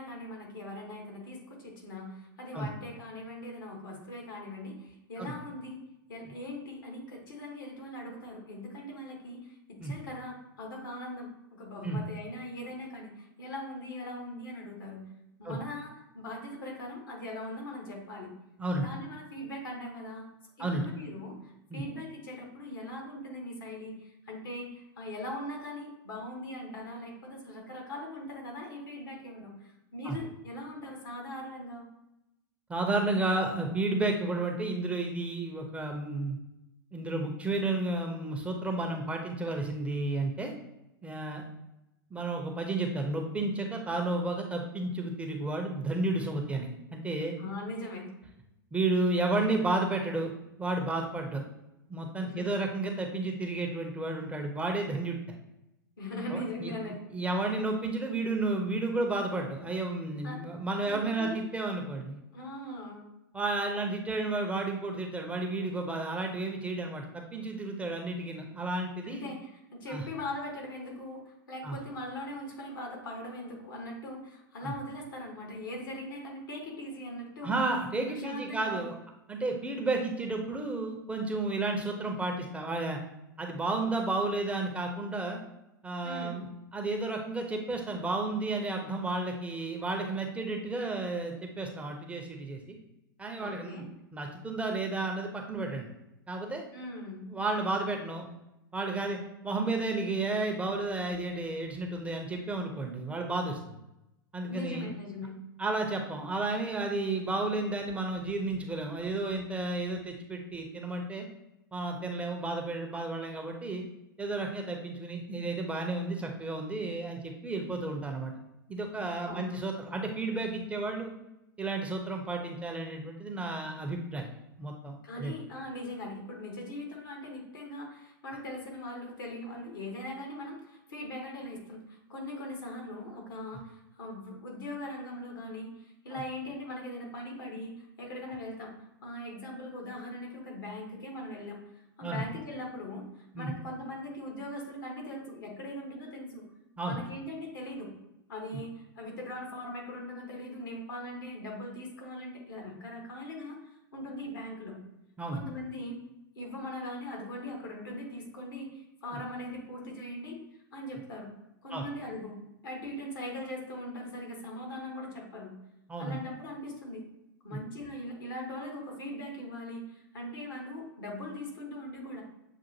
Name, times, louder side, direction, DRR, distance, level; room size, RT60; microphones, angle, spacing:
voice 1, 0.0-5.8 6.1-15.0 15.4-18.3 18.8-20.3 20.6-31.9 47.4-48.0 52.2-52.6 56.0-57.0 60.2-60.4 60.9-61.4 62.3-63.1 69.0-77.5 77.9-78.9 86.0-86.4 93.4-93.9 96.7-97.3 104.5-105.4 119.2-119.6 125.0-138.8 139.0-141.6 142.0-146.5 146.8-147.9 148.3-153.6 153.9-154.8 155.3-156.0 156.3-160.4 160.7-161.3 161.6-162.4 162.6-165.5 166.0-167.1 167.4-172.2, left 1 dB, 70° left, 0 dB, 1.4 m, -40 dB
voice 2, 32.7-36.4 36.9-40.5 41.0-41.4 42.1-47.4 48.7-50.3 50.6-51.4 51.9-55.4 56.3-56.7 57.1-62.2 63.3-69.3 69.9-70.0 71.6-71.8 74.6-74.7 77.4-78.9 79.3-83.0 83.4-85.4 85.8-86.5 86.7-92.8 93.2-93.8 94.1-95.9 96.3-96.6 97.3-98.2 98.7-99.2 99.4-103.6 104.3-104.9 105.6-111.3 111.7-113.8 114.2-118.3 118.7-121.1 121.6-124.3 124.6-125.4 136.1-136.2 142.0-142.2 143.3-143.5 146.8-147.0 155.2-155.4 161.7-161.8 165.9-166.2, right 2 dB, 10° right, 2 dB, 0.6 m, -32 dB
6.9 x 2.5 x 2.7 m, 0.89 s
figure-of-eight pair, 100°, 12 cm